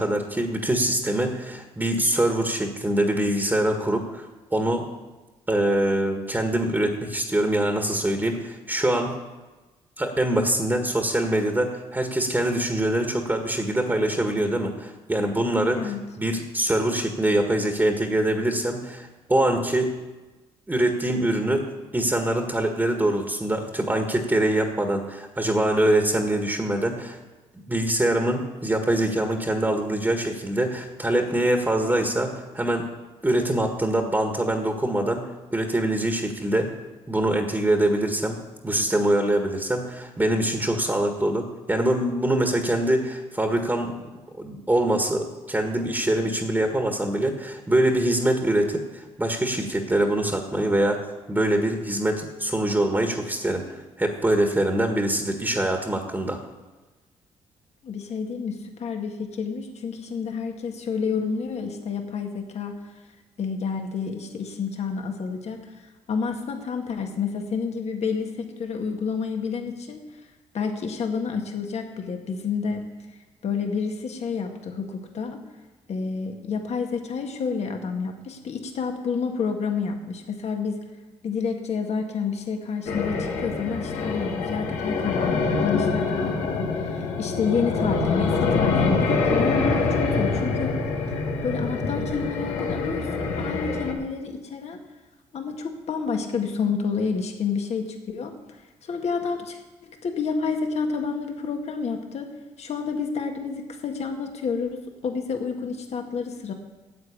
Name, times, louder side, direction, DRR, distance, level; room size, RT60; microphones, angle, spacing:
voice 1, 0.0-4.8 5.5-9.2 10.0-19.9 20.7-21.6 21.9-27.2 27.7-32.9 33.2-36.7 37.1-38.4 38.6-44.0 44.4-51.0 51.3-56.4, right 1 dB, 15° right, 4 dB, 1.7 m, -24 dB
voice 2, 57.8-62.8 63.4-65.7 66.1-70.0 70.5-72.8 73.4-75.4 75.9-80.8 81.2-90.8 91.4-94.8 95.3-98.3 98.8-102.3 102.6-106.5, left 5 dB, 60° left, 4 dB, 1.8 m, -29 dB
sound 1, 82.9-93.9, left 4 dB, 85° left, 1.8 m, -25 dB
9.6 x 7.9 x 8.5 m, 1.2 s
supercardioid pair, 60°, 13 cm